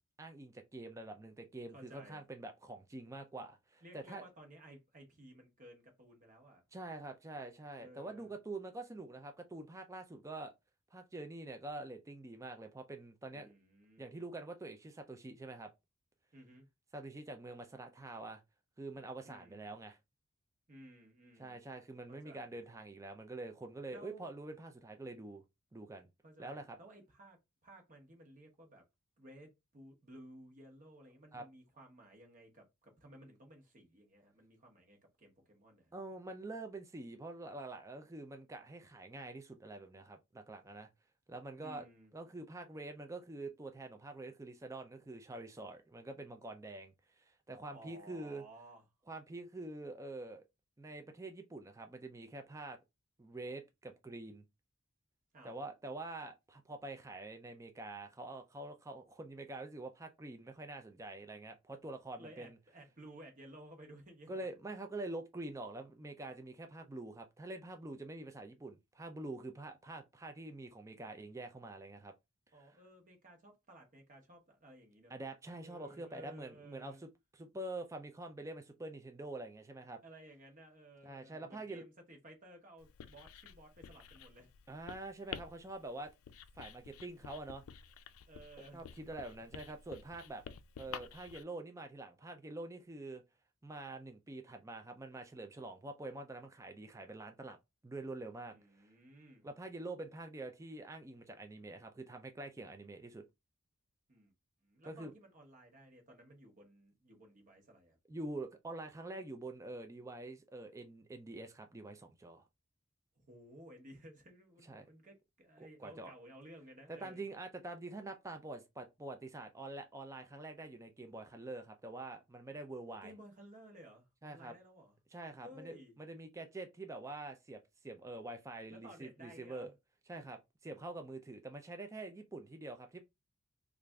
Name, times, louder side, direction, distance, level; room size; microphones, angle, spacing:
voice 1, 0.2-4.2 6.7-10.5 10.9-13.5 14.0-15.7 16.9-18.4 18.8-20.0 21.4-25.4 25.7-26.1 26.4-26.8 31.3-31.5 35.9-40.9 41.3-41.9 42.1-48.4 49.1-50.4 50.8-52.8 53.2-54.4 55.4-62.6 64.3-72.1 75.1-80.0 81.0-81.8 84.7-86.1 86.6-87.6 88.7-90.4 90.8-93.2 93.6-97.6 97.8-98.5 99.4-103.2 104.8-105.1 108.1-112.5 114.7-114.8 115.8-116.1 116.9-123.1 124.2-124.5 125.1-129.7 130.1-133.0, right 2 dB, 15° right, 0.4 m, -46 dB
voice 2, 1.7-2.2 3.8-6.6 7.8-8.3 13.3-14.0 16.3-16.6 19.2-19.7 20.7-21.6 22.1-22.5 23.9-24.3 26.2-28.8 29.2-35.9 41.6-42.1 47.7-48.8 55.3-55.5 62.2-64.5 72.5-75.1 75.6-77.0 80.0-84.5 88.3-88.8 98.5-99.4 104.1-104.3 104.6-108.0 113.2-117.3 123.0-125.0 125.4-125.9 128.7-129.7, right 1 dB, 40° right, 1.0 m, -56 dB
Writing, 82.8-91.4, left 7 dB, 80° left, 0.4 m, -51 dB
3.3 x 2.5 x 3.4 m
head